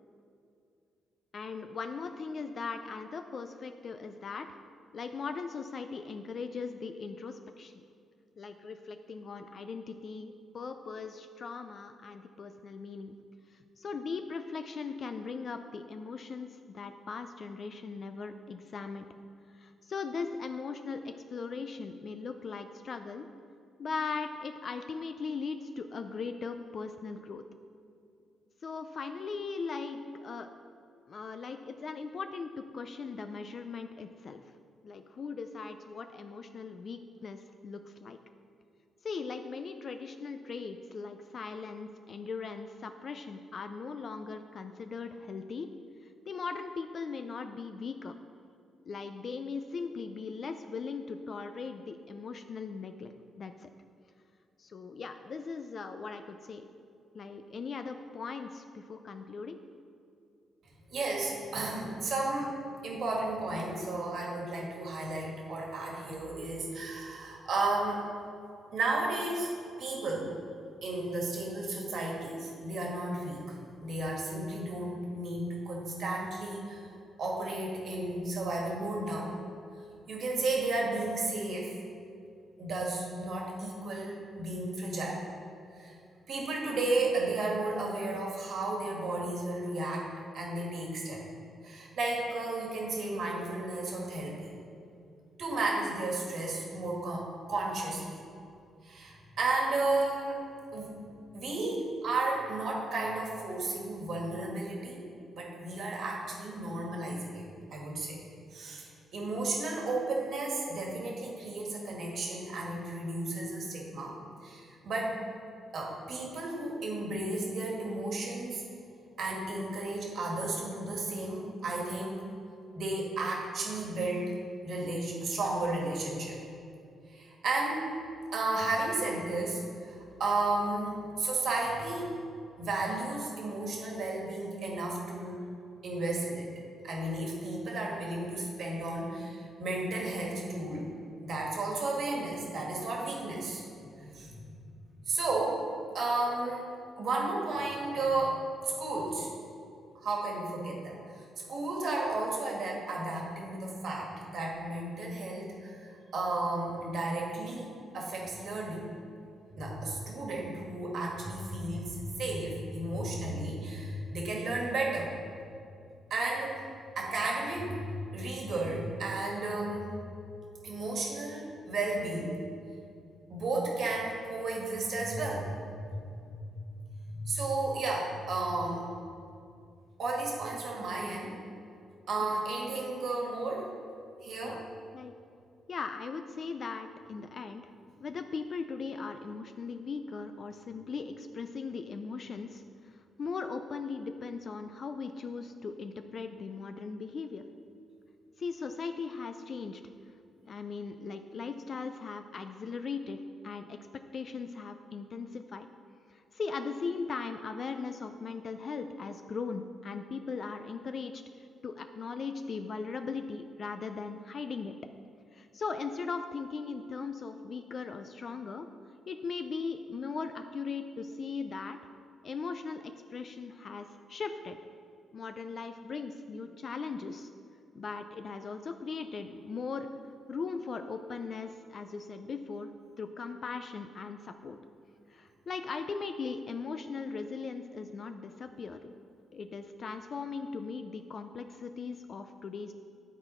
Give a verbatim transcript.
And one more thing is that another perspective is that, like, modern society encourages the introspection, like reflecting on identity, purpose, trauma, and the personal meaning. So, deep reflection can bring up the emotions that past generation never examined. So, this emotional exploration may look like struggle, but it ultimately leads to a greater personal growth. So, finally, like, uh, uh, like it's an important to question the measurement itself, like who decides what emotional weakness looks like. See, like many traditional traits like silence, endurance, suppression are no longer considered healthy. The modern people may not be weaker, like they may simply be less willing to tolerate the emotional neglect. That's it. So yeah, this is uh, what I could say. Like any other points before concluding? Yes, some important points uh, I would like to highlight or add here is um, nowadays people in the stable societies, they are not weak. They are simply don't need to constantly operate in survival mode now. You can say they are being safe does not equal being fragile. People today, uh, they are more aware of how their bodies will react and they take steps like uh, you can say mindfulness or therapy to manage their stress more co- consciously. And um, w- we are not kind of forcing vulnerability, but we are actually normalizing it, I would say. Emotional openness definitely creates a connection and it reduces the stigma. But uh, people who embrace their emotions and encourage others to do the same, I think they actually build relation, stronger relationship. And uh, having said this, um, society values emotional well-being enough to invest in it. I mean, if people are willing to spend on mental health tool, that's also awareness. That is not weakness. So, um, one more point uh, schools. How can we forget them? Schools are also adapt- adapting to the fact that mental health um, directly affects learning. Now, a student who actually feels safe emotionally, they can learn better. And academic rigor and um, emotional well being both can coexist as well. So yeah, um, all these points from my end. Uh, Yeah. anything uh, more here? Like, yeah, I would say that in the end, whether people today are emotionally weaker or simply expressing the emotions more openly depends on how we choose to interpret the modern behavior. See, society has changed. I mean, like lifestyles have accelerated and expectations have intensified. See, at the same time, awareness of mental health has grown and people are encouraged to acknowledge the vulnerability rather than hiding it. So instead of thinking in terms of weaker or stronger, it may be more accurate to say that emotional expression has shifted. Modern life brings new challenges, but it has also created more room for openness, as you said before, through compassion and support. Like ultimately, emotional resilience is not disappearing, it is transforming to meet the complexities of today's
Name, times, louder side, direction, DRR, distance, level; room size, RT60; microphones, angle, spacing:
voice 1, 1.3-4.6 4.9-7.7 8.4-13.2 13.5-19.1 19.5-23.3 23.8-27.4 28.6-30.5 31.1-34.4 34.8-38.2 39.0-45.7 46.0-48.1 48.9-53.7 54.6-56.7 57.1-59.6 182.2-182.4 184.4-184.6 184.9-185.1 185.7-187.7 188.0-197.4 198.4-199.8 200.4-203.8 204.1-205.7 206.1-214.8 215.3-218.7 219.1-221.8 222.2-224.6 225.1-227.3 227.7-229.9 230.3-232.7 233.0-234.6 235.1-238.9 239.3-242.7, left 5 dB, 50° left, 7 dB, 0.3 m, -39 dB
voice 2, 60.9-62.5 62.8-68.0 68.7-69.5 69.8-70.3 70.8-76.8 77.2-79.3 80.1-81.7 82.6-85.2 85.7-86.0 86.3-91.2 91.6-94.5 95.4-98.2 98.8-100.4 100.7-100.9 101.3-105.0 105.3-108.2 108.5-114.1 114.4-115.2 115.7-118.6 119.2-122.2 122.7-124.3 124.6-126.4 127.1-127.9 128.3-132.1 132.6-135.4 135.8-136.5 136.8-140.8 141.2-143.6 144.0-144.6 145.0-145.7 145.9-149.3 149.9-151.2 151.5-158.9 159.6-165.1 166.1-166.6 166.9-167.9 168.1-169.9 170.6-172.3 173.3-176.0 176.3-176.6 177.0-178.8 180.0-181.3 182.1-183.7 184.2-184.6, right 2 dB, 65° right, -1 dB, 1.7 m, -33 dB
11.0 x 4.0 x 4.3 m, 2.5 s
cardioid pair, 100°, 0 cm